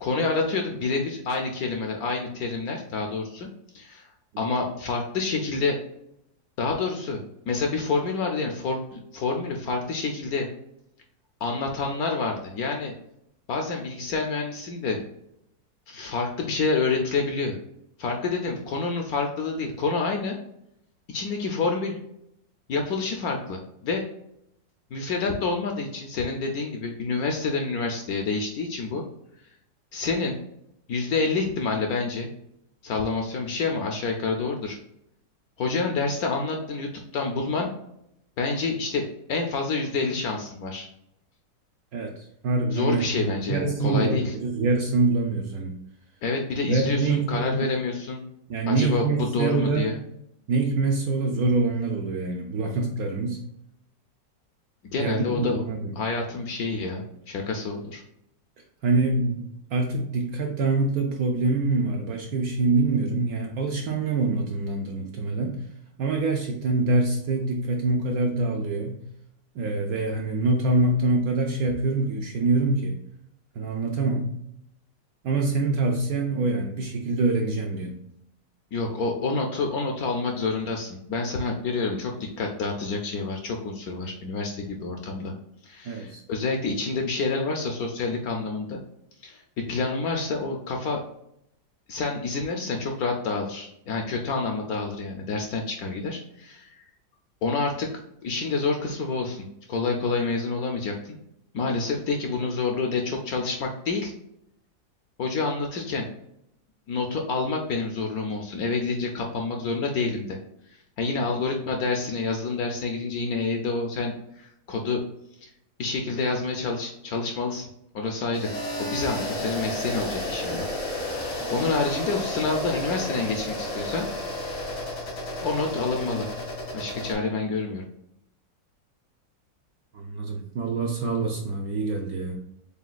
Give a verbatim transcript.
Konuyu aratıyordu. Birebir aynı kelimeler, aynı terimler daha doğrusu. Ama farklı şekilde, daha doğrusu mesela bir formül vardı, yani for, formülü farklı şekilde anlatanlar vardı. Yani bazen bilgisayar mühendisliğinde farklı bir şeyler öğretilebiliyor. Farklı dedim, konunun farklılığı değil. Konu aynı. İçindeki formül yapılışı farklı ve müfredat da olmadığı için, senin dediğin gibi üniversiteden üniversiteye değiştiği için bu, senin yüzde elli ihtimalle bence, sallamasyon bir şey ama aşağı yukarı doğrudur, hocanın derste anlattığını YouTube'dan bulman bence işte en fazla yüzde elli şansın var. Evet. Zor bir şey bence, yani kolay değil. Yarısını bulamıyorsun. Evet, bir de izliyorsun, karar veremiyorsun. Yani acaba bu doğru mu diye. Ne hikmetse o da zor olanlar oluyor yani, bulamadıklarımız. Genelde o da hayatın bir şeyi ya, şakası olur. Hani artık dikkat dağınıklığı problemim mi var, başka bir şeyim bilmiyorum. Yani alışkanlığım olmadığındandır muhtemelen. Ama gerçekten derste dikkatim o kadar dağılıyor. Ee, ve hani not almaktan o kadar şey yapıyorum ki, üşeniyorum ki. Hani anlatamam. Ama senin tavsiyen o, yani bir şekilde öğreneceğim diyor. Yok, o, o notu o notu almak zorundasın. Ben sana hak veriyorum, çok dikkat dağıtacak şey var, çok unsur var üniversite gibi ortamda. Evet. Özellikle içinde bir şeyler varsa, sosyallik anlamında bir planın varsa, o kafa, sen izin verirsen çok rahat dağılır. Yani kötü anlamda dağılır, yani dersten çıkar gider. Onu artık, işin de zor kısmı bu olsun. Kolay kolay mezun olamayacaktın. Maalesef de ki bunun zorluğu de çok çalışmak değil. Hoca anlatırken notu almak benim zorluğum olsun. Eve gidince kapanmak zorunda değilim de. Ha, yine algoritma dersine, yazılım dersine gidince yine evde o sen kodu bir şekilde yazmaya çalış, çalışmalısın. Orası ayrı. O bir zahmet. Senin mesleğin olacak inşallah. Onun haricinde o sınavdan, üniversiteden geçmek istiyorsan o not alınmalı. Başka çare ben görmüyorum. Anladım. Vallahi sağ olasın abi. İyi geldi ya.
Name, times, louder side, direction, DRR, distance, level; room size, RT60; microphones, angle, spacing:
voice 1, 0.0-3.5 3.7-4.1 4.4-5.8 6.6-7.2 7.5-10.5 11.4-12.9 13.5-15.0 15.9-17.6 18.0-20.4 21.1-22.0 22.7-24.0 24.9-29.0 29.9-30.4 30.9-32.3 32.8-34.8 35.6-37.7 38.4-40.9 42.7-44.3 46.2-48.2 48.7-50.0 54.9-55.6 56.0-58.0 78.7-85.3 85.6-88.8 89.2-89.4 89.7-91.0 91.9-96.8 97.4-97.9 98.2-101.2 101.5-104.1 105.2-106.1 106.9-110.4 110.7-115.0 115.4-115.5 115.8-117.7 117.9-118.5 118.8-120.7 121.0-124.1 125.4-126.3 126.7-127.8, left 4 dB, 70° left, 2 dB, 0.9 m, -28 dB
voice 2, 42.4-43.0 43.5-45.7 46.7-47.7 48.5-49.9 50.5-53.4 55.0-55.9 58.8-65.6 66.0-69.0 69.6-73.0 73.6-74.3 75.2-78.0 85.9-86.2 111.2-111.3 121.4-121.5 129.9-132.4, right 3 dB, 70° right, 2 dB, 0.9 m, -25 dB
sound 1, 118.3-127.1, left 1 dB, 85° left, 2.6 m, -32 dB
6.9 x 2.3 x 2.4 m, 0.76 s
omnidirectional pair, 2.0 m